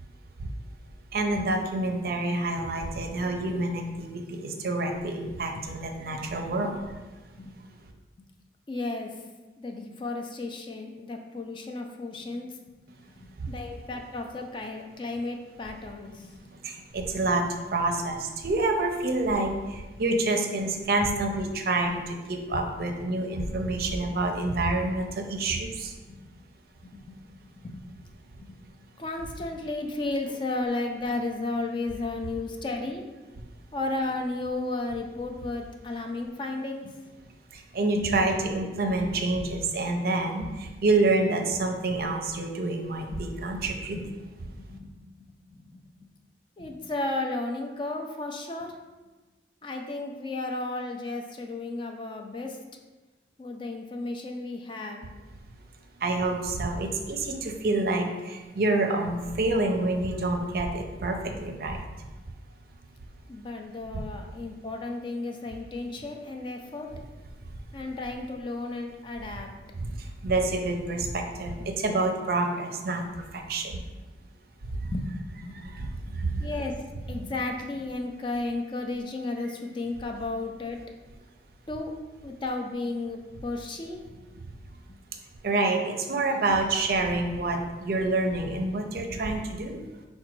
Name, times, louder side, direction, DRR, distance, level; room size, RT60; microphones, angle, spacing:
voice 1, 1.1-7.0 13.4-13.5 16.5-25.9 37.5-44.0 56.0-62.1 63.9-64.0 67.5-67.6 69.7-73.8 74.6-74.9 75.5-76.5 85.4-89.8, right 2 dB, 55° right, 4 dB, 0.5 m, -28 dB
voice 2, 7.4-7.8 8.7-9.2 9.6-12.5 13.2-16.5 26.1-26.3 26.8-27.2 27.4-27.8 28.4-28.6 29.0-33.0 33.7-37.0 43.1-43.2 44.0-44.1 44.6-44.9 45.2-45.3 45.5-45.8 46.6-48.7 49.6-52.6 53.4-55.0 63.3-66.9 67.7-69.5 74.9-75.7 76.1-80.8 81.7-81.9 82.2-84.2 84.9-85.0, left 2 dB, 30° left, 3 dB, 0.4 m, -34 dB
4.9 x 2.2 x 4.4 m, 1.2 s
head